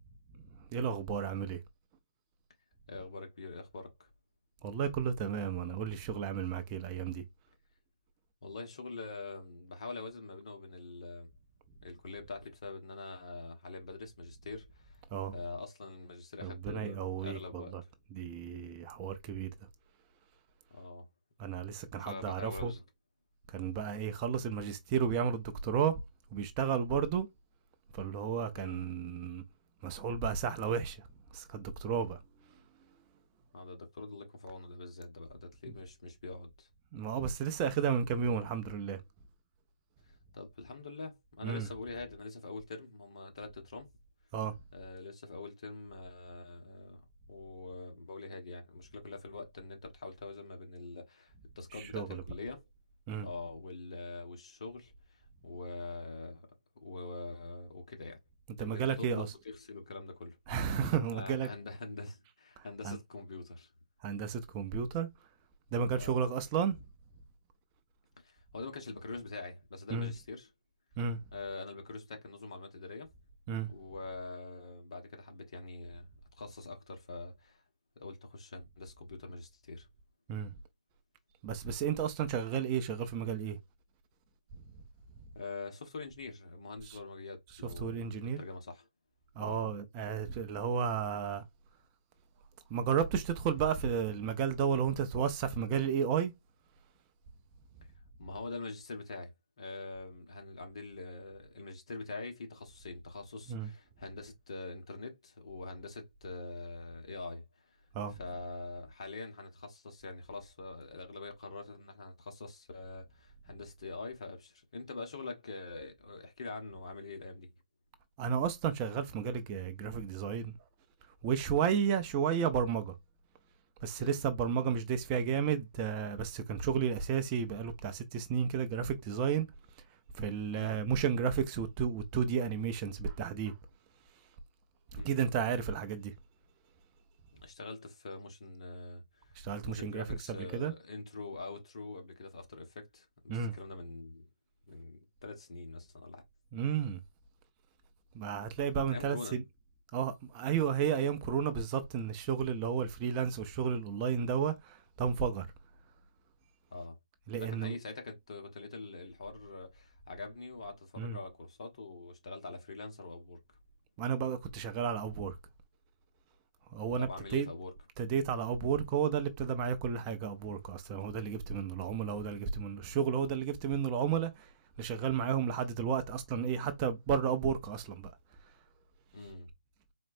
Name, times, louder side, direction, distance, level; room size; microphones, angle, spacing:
voice 1, 0.7-1.6 4.6-7.2 15.1-15.3 16.4-17.8 18.1-19.5 21.4-22.7 23.5-26.0 26.3-27.3 27.9-29.4 29.8-31.0 31.3-32.2 36.9-39.0 41.4-41.7 44.3-44.5 51.8-52.2 53.1-53.3 58.6-59.3 60.5-61.5 62.8-63.0 64.0-65.1 65.7-66.8 69.9-70.1 71.0-71.2 73.5-73.7 80.3-80.5 81.4-83.6 87.8-88.4 89.4-91.4 92.7-96.3 103.5-103.7 107.9-108.1 118.2-120.5 121.2-122.9 123.8-129.5 130.2-133.5 134.9-136.1 139.4-140.7 143.3-143.5 146.5-147.0 148.1-149.4 149.9-155.5 157.3-157.8 161.0-161.2 164.0-165.4 166.7-167.5 168.0-174.5 174.8-178.1, right 7 dB, 15° right, 0.5 m, -32 dB
voice 2, 2.9-4.1 8.4-11.3 11.8-15.0 15.3-17.8 20.7-21.1 22.0-22.8 28.5-28.8 33.5-36.7 40.3-43.9 44.7-52.7 53.2-56.5 56.8-58.2 58.6-60.4 61.1-63.7 66.0-66.2 68.2-70.5 71.3-73.1 73.7-76.1 76.3-77.6 78.0-79.9 85.3-88.9 89.4-89.7 98.2-99.3 99.6-107.4 108.1-117.5 121.5-121.8 124.0-124.3 130.5-130.8 135.0-135.4 137.4-139.3 139.6-144.2 144.7-146.2 148.9-149.4 156.7-157.0 157.3-163.4 167.0-167.7 179.1-179.5, left 3 dB, 45° left, 1.3 m, -44 dB
4.3 x 3.0 x 2.5 m
hypercardioid pair, 165°, 4 cm